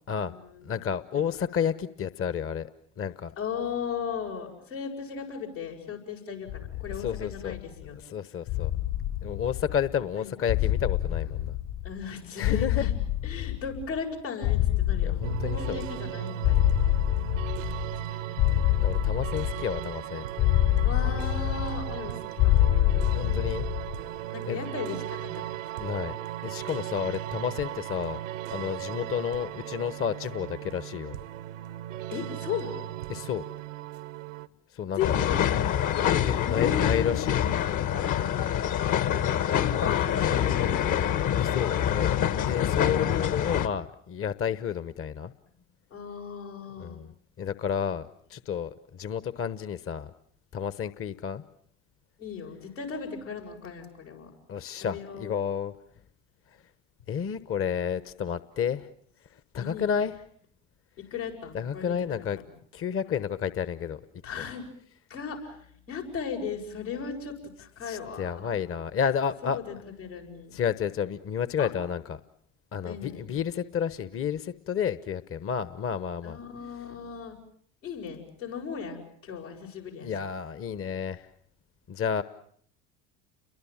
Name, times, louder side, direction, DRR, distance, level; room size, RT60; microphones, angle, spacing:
voice 1, 0.1-0.8 1.1-1.2 3.4-8.0 10.2-10.3 11.8-12.9 13.2-16.6 18.0-18.4 20.8-22.2 22.4-23.1 24.3-25.9 32.1-32.9 35.0-37.2 39.6-41.2 45.9-47.0 52.2-54.3 54.8-55.3 59.5-59.9 61.1-62.4 64.2-64.6 65.1-65.6 65.9-68.5 69.5-70.6 71.6-71.7 72.8-73.2 76.2-77.4 77.8-80.1, left 6 dB, 85° left, -1 dB, 7.3 m, -37 dB
voice 2, 0.6-2.7 3.0-3.3 6.9-7.6 8.0-8.7 9.2-11.6 12.4-12.9 15.0-15.8 18.8-20.3 23.1-23.7 24.5-24.6 25.8-26.2 26.4-28.2 28.5-31.2 33.1-33.4 34.7-35.3 36.2-37.4 41.4-45.3 46.8-47.1 47.4-50.1 50.5-51.4 54.5-55.7 57.1-58.9 59.3-60.1 61.5-62.4 62.7-64.0 64.4-64.5 67.8-69.6 70.5-72.2 72.7-76.4 80.0-81.3 81.9-82.2, left 8 dB, 35° left, 14 dB, 1.1 m, -31 dB
sound 1, 6.5-7.8 8.5-10.0 10.5-12.1 12.4-14.0 14.4-16.1 16.4-18.0 18.4-20.0 20.4-22.0 22.4-24.0, left 13 dB, 70° left, 7.2 m, -26 dB
sound 2, 15.2-34.5, right 13 dB, 80° right, 1.1 m, -37 dB
sound 3, 35.0-43.7, left 9 dB, 50° left, 1.6 m, -25 dB
30.0 x 23.0 x 7.3 m, 0.63 s
hypercardioid pair, 70°, 38 cm